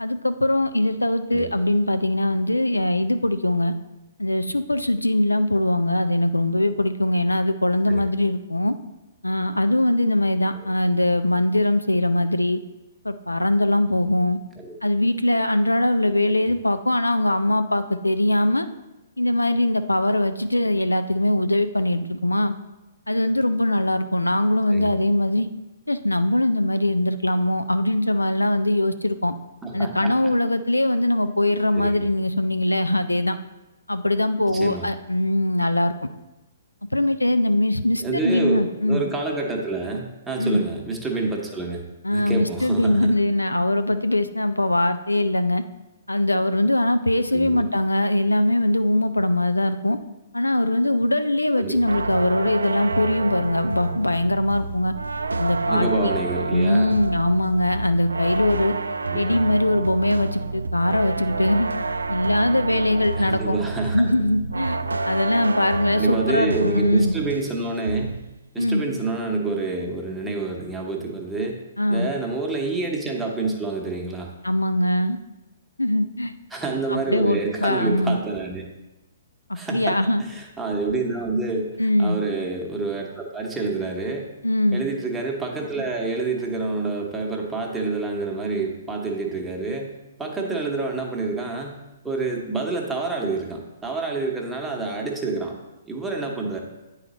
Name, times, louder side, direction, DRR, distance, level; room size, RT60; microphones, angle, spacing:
voice 1, 0.0-3.7 4.2-8.7 9.2-12.6 13.0-14.4 14.8-18.7 19.2-22.5 23.1-25.5 25.9-29.3 29.7-33.4 33.9-36.0 36.9-39.0 40.4-40.6 42.0-45.6 46.1-50.0 50.3-54.9 55.4-56.1 56.5-58.7 59.1-61.7 62.1-63.6 63.9-64.8 65.1-67.2 68.6-68.8 71.8-72.1 74.4-75.2 75.8-76.3 76.9-78.2 79.7-80.2 81.8-82.2 84.4-84.8, left 1 dB, 90° left, 10 dB, 0.4 m, -21 dB
voice 2, 29.6-30.1 31.7-32.1 34.5-34.9 38.0-41.8 42.1-43.1 47.3-47.6 51.6-51.8 55.6-57.0 59.1-59.4 63.2-64.3 65.9-68.1 68.5-71.6 71.9-74.3 76.5-78.6 79.5-81.7 82.0-84.3 84.7-91.8 92.0-95.6 95.9-96.6, right 3 dB, 5° right, -1 dB, 1.1 m, -27 dB
sound 1, 51.9-67.6 67.8-68.3, right 2 dB, 80° right, 0.3 m, -28 dB
8.9 x 4.0 x 4.1 m, 1.0 s
figure-of-eight pair, 120°, 0 cm